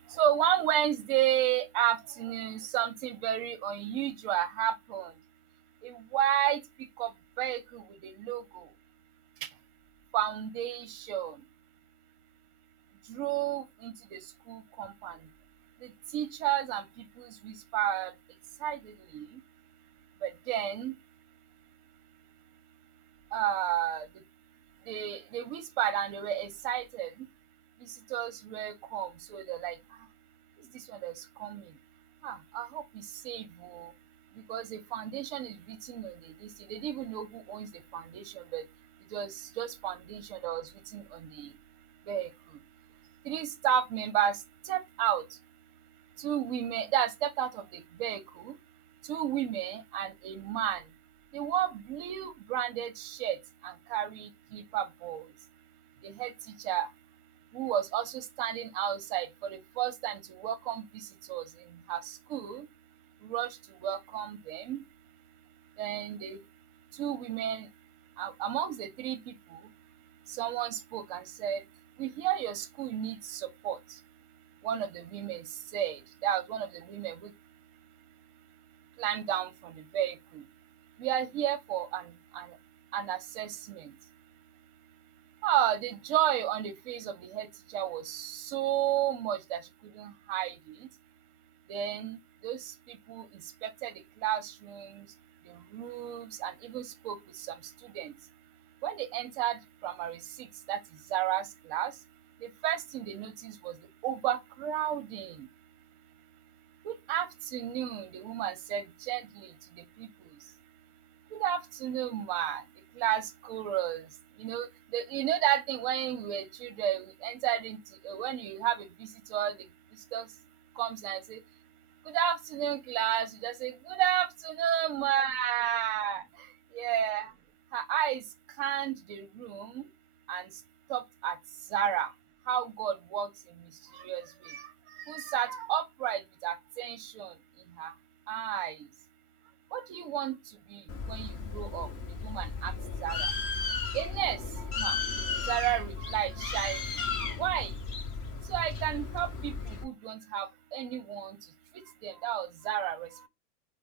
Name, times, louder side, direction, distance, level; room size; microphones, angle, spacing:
voice 1, 0.2-5.1 5.8-6.6 7.0-7.1 7.4-8.4 10.1-11.3 13.1-14.2 14.5-15.1 16.1-16.8 17.4-18.1 18.6-18.8 19.1-19.3 20.2-20.9 23.3-24.0 24.9-27.1 28.1-29.7 31.0-31.1 31.4-31.6 32.2-32.8 33.3-33.5 33.7-33.9 34.5-35.5 35.9-36.1 36.7-37.7 37.9-38.6 39.1-39.3 39.6-40.6 40.9-41.0 41.4-41.5 42.1-42.3 43.3-44.4 44.7-45.2 46.2-47.5 48.0-48.5 49.1-50.8 51.3-53.4 53.6-55.2 56.0-56.3 56.6-56.9 57.5-58.0 58.4-59.3 59.8-60.8 61.3-61.4 61.9-62.0 62.3-62.7 63.3-63.5 63.8-64.8 65.8-66.4 67.0-67.7 68.2-69.2 70.4-71.6 72.0-73.8 74.6-74.9 75.1-75.4 75.7-77.3 79.0-79.5 79.9-80.1 81.0-82.0 82.3-82.5 82.9-83.8 85.4-87.5 87.7-89.6 90.0-90.5 91.7-92.2 92.4-92.6 93.1-93.2 93.6-93.9 94.2-95.0 95.7-97.2 97.9-98.1 98.8-100.2 100.7-100.8 101.1-101.4 101.7-101.9 102.6-103.7 104.0-105.3 106.8-109.2 111.4-112.6 113.0-114.0 114.4-114.7 114.9-117.8 118.0-118.8 119.3-119.5 120.1-120.2 120.8-121.4 122.1-126.2 126.7-127.3 127.7-128.2 128.6-129.8 130.3-130.4 130.9-131.4 131.7-132.1 132.5-133.3 134.0-134.7 135.1-137.3 137.8-137.9 138.3-138.7 139.7-140.3 140.7-140.8 141.1-141.9 142.2-142.7 143.0-143.2 143.9-144.4 144.8-145.0 145.5-146.8 147.4-147.7 148.5-149.5 149.8-150.5 150.7-151.4 152.0-153.3, right 11 dB, 35° right, 0.6 m, -31 dB
Bird, 140.9-149.8, left 4 dB, 30° left, 0.7 m, -35 dB
3.4 x 2.0 x 3.4 m
hypercardioid pair, 130°, 46 cm